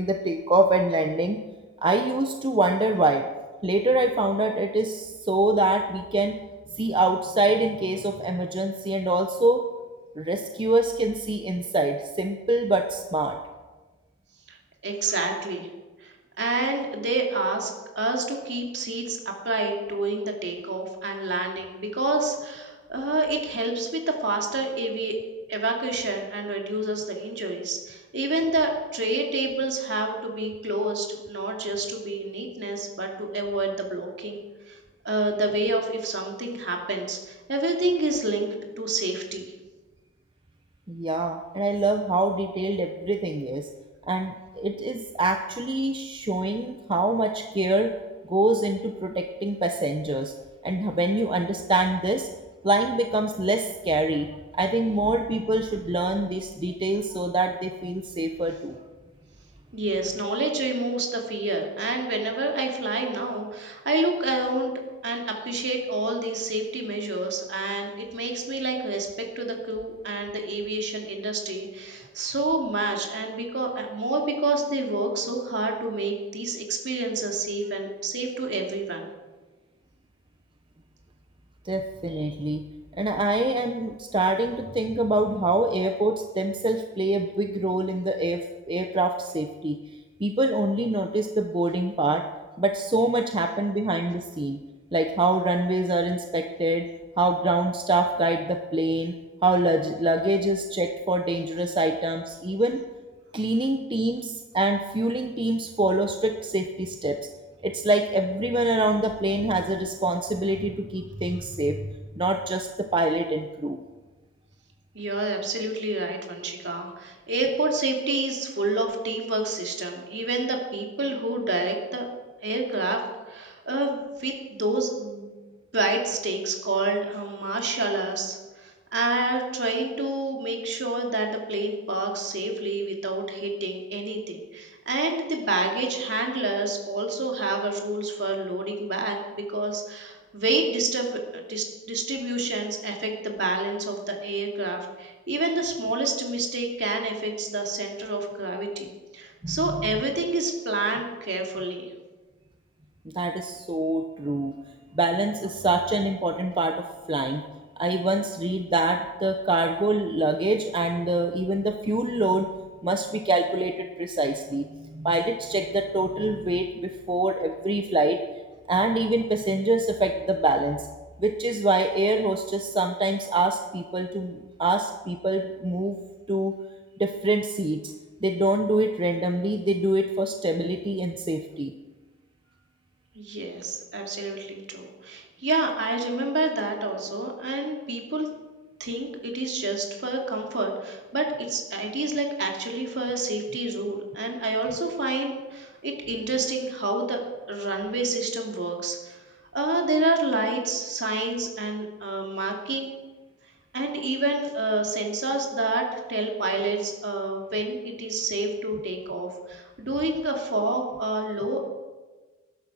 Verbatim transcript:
the takeoff and landing. I used to wonder why. Later, I found out it is so that we can see outside in case of emergency, and also rescuers can see inside. Simple but smart. Exactly. And they ask us to keep seats upright during the takeoff and landing because uh, it helps with the faster ev- evacuation and reduces the injuries. Even the tray tables have to be closed, not just to be neatness but to avoid the blocking uh, the way of if something happens. Everything is linked to safety. Yeah, and I love how detailed everything is. And it is actually showing how much care goes into protecting passengers. And when you understand this, flying becomes less scary. I think more people should learn these details so that they feel safer too. Yes, knowledge removes the fear. And whenever I fly now, I look around and appreciate all these safety measures, and it makes me like respect to the crew and the aviation industry so much. And because more because they work so hard to make these experiences safe and safe to everyone. Definitely. And I am starting to think about how airports themselves play a big role in the air, aircraft safety. People only notice the boarding part, but so much happens behind the scene, like how runways are inspected, how ground staff guide the plane, how lug- luggage is checked for dangerous items, even cleaning teams and fueling teams follow strict safety steps. It's like everyone around the plane has a responsibility to keep things safe, not just the pilot and crew. You're absolutely right, Vanshika. Airport safety is full of teamwork system. Even the people who direct the aircraft uh, with those bright stakes called uh, marshalers are trying to make sure that the plane parks safely without hitting anything. And the baggage handlers also have a rules for loading bag because weight disturb- dis- distributions affect the balance of the aircraft. Even the smallest mistake can affect the center of gravity. So everything is planned carefully. That is so true. Balance is such an important part of flying. I once read that the cargo luggage and the, even the fuel load must be calculated precisely. Pilots check the total weight before every flight, and even passengers affect the balance, which is why air hostess sometimes ask people to ask people move to different seats. They don't do it randomly, they do it for stability and safety. Yes, absolutely true. Yeah, I remember that also. And people think it is just for comfort, but it's it is like actually for a safety rule. And I also find it interesting how the runway system works. Uh, there are lights, signs, and uh, marking, and even uh, sensors that tell pilots uh, when it is safe to take off. During a fog or low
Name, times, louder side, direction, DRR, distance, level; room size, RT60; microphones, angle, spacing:
voice 1, 0.0-1.4 1.8-3.2 3.6-6.4 6.8-9.6 10.2-13.4 40.9-43.7 44.1-47.9 48.3-50.3 50.6-52.3 52.6-54.3 54.5-58.8 81.6-82.6 83.0-89.8 90.2-92.2 92.6-94.6 94.9-96.9 97.2-99.1 99.4-102.8 103.3-107.2 107.6-111.9 112.2-113.8 149.4-149.5 153.1-154.5 154.9-157.4 157.8-162.5 162.8-168.2 168.7-170.9 171.2-176.0 176.3-176.5 177.0-177.9 178.2-181.7, right 2 dB, 25° right, 6 dB, 0.8 m, -25 dB
voice 2, 14.8-15.7 16.0-17.7 18.0-25.1 25.5-34.4 34.7-34.8 35.0-38.5 38.8-39.5 59.7-64.7 65.0-79.1 114.9-122.1 122.4-125.3 125.7-151.9 183.1-188.3 188.8-197.2 197.5-199.2 199.5-202.9 203.7-211.7, right 2 dB, 60° right, 2 dB, 2.7 m, -28 dB
20.0 x 11.5 x 6.3 m, 1.2 s
head